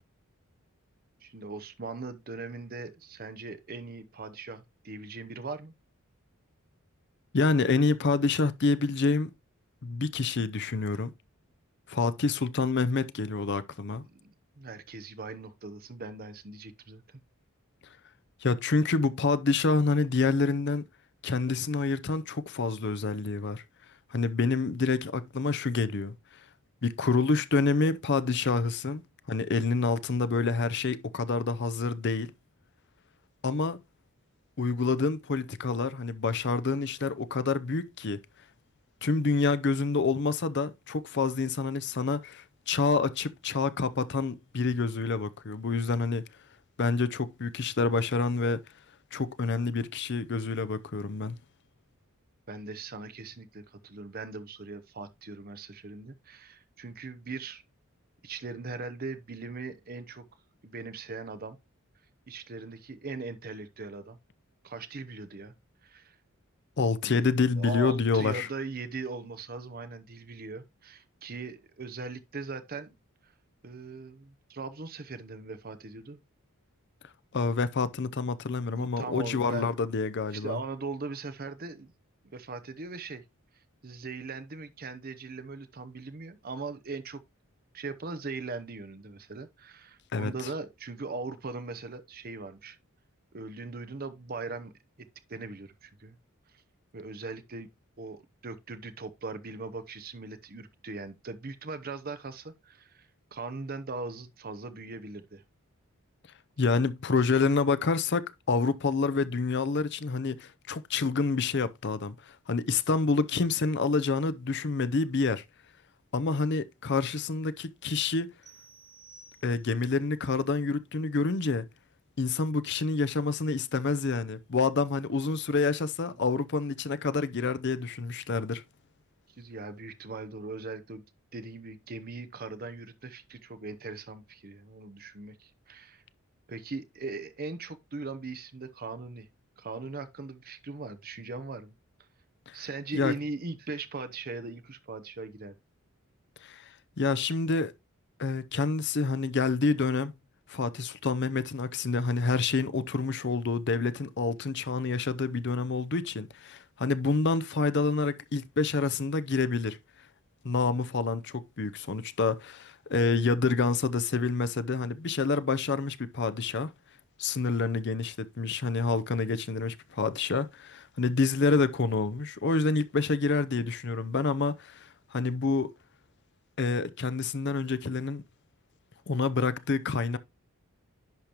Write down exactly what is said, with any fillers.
Şimdi Osmanlı döneminde sence en iyi padişah diyebileceğin biri var mı? Yani en iyi padişah diyebileceğim bir kişiyi düşünüyorum. Fatih Sultan Mehmet geliyordu aklıma. Herkes gibi aynı noktadasın. Ben de aynısını diyecektim zaten. Ya çünkü bu padişahın hani diğerlerinden kendisini ayırtan çok fazla özelliği var. Hani benim direkt aklıma şu geliyor. Bir kuruluş dönemi padişahısın. Hani elinin altında böyle her şey o kadar da hazır değil. Ama uyguladığın politikalar, hani başardığın işler o kadar büyük ki tüm dünya gözünde olmasa da çok fazla insan hani sana çağ açıp çağ kapatan biri gözüyle bakıyor. Bu yüzden hani bence çok büyük işler başaran ve çok önemli bir kişi gözüyle bakıyorum ben. Ben de sana kesinlikle katılıyorum. Ben de bu soruya Fatih diyorum her seferinde. Çünkü bir içlerinde herhalde bilimi en çok benimseyen adam. İçlerindeki en entelektüel adam. Kaç dil biliyordu ya? altı yedi dil biliyor Altı ya diyorlar. da yedi olması lazım. Aynen dil biliyor. Ki özellikle zaten e, Trabzon seferinde mi vefat ediyordu? Aa, vefatını tam hatırlamıyorum ama Tam o o yani civarlarda diye işte galiba. Anadolu'da bir seferde vefat ediyor ve şey zehirlendi mi kendi eceliyle mi öldü tam bilinmiyor ama en çok şey yapılan zehirlendiği yönünde mesela. Onda Evet. da çünkü Avrupa'nın mesela şeyi varmış. Öldüğünü duyduğunda bayram ettiklerini biliyorum çünkü. Ve özellikle o döktürdüğü toplar, bilme bakış açısı milleti ürktü yani. Tabii büyük ihtimal biraz daha kalsa kanundan daha hızlı fazla büyüyebilirdi. Yani projelerine bakarsak Avrupalılar ve dünyalılar için hani çok çılgın bir şey yaptı adam. Hani İstanbul'u kimsenin alacağını düşünmediği bir yer. Ama hani karşısındaki kişi e, gemilerini karadan yürüttüğünü görünce insan bu kişinin yaşamasını istemez yani. Bu adam hani uzun süre yaşasa Avrupa'nın içine kadar girer diye düşünmüşlerdir. Yani büyük ihtimal doğru. Özellikle o dediği gibi gemiyi karadan yürütme fikri çok enteresan bir fikir yani onu düşünmek. Peki e, en çok duyulan bir isim de Kanuni. Kanuni hakkında bir fikrin var, mı? Düşüncen var mı? Sence en Ya iyi ilk beş padişah ya da ilk üç padişaha girer mi? ya şimdi e, kendisi hani geldiği dönem Fatih Sultan Mehmet'in aksine hani her şeyin oturmuş olduğu, devletin altın çağını yaşadığı bir dönem olduğu için hani bundan faydalanarak ilk beş arasında girebilir. Namı falan çok büyük. Sonuçta e, yadırgansa da sevilmese de hani bir şeyler başarmış bir padişah. Sınırlarını genişletmiş, hani halkını geçindirmiş bir padişah. Hani dizilere de konu olmuş. O yüzden ilk beşe girer diye düşünüyorum ben ama hani bu e, kendisinden öncekilerinin ona bıraktığı kaynak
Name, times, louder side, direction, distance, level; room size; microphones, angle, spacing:
voice 1, 1.2-5.7 14.1-17.0 52.5-57.6 58.2-60.2 60.6-61.6 62.3-64.2 64.6-65.5 65.8-66.2 67.0-67.3 67.6-73.0 73.2-73.3 73.6-76.2 78.7-79.8 80.3-81.9 82.3-83.2 83.8-87.2 87.7-92.8 93.3-94.7 95.3-96.2 96.9-97.7 98.0-105.4 125.3-125.4 126.1-126.2 129.4-131.0 131.3-136.0 136.5-139.3 139.6-141.7 142.5-145.5, right 3 dB, 45° right, 0.8 m, -40 dB
voice 2, 7.3-9.3 9.8-11.1 11.9-14.0 18.4-20.8 21.2-23.6 24.1-26.1 26.8-29.0 29.3-32.3 33.4-33.8 34.6-38.2 39.0-46.2 46.8-48.6 49.1-51.4 66.8-68.5 77.3-80.6 90.1-90.3 106.6-115.4 116.1-118.3 119.4-121.7 122.2-128.6 142.5-142.6 142.9-143.1 146.4-146.6 147.0-147.7 148.2-150.1 150.5-159.8 160.4-166.7 167.2-175.7 176.6-178.2 179.1-180.2, left 4 dB, 55° left, 0.6 m, -28 dB
sound 1, 118.4-119.9, right 3 dB, 15° right, 1.9 m, -55 dB
10.5 x 5.1 x 2.9 m
head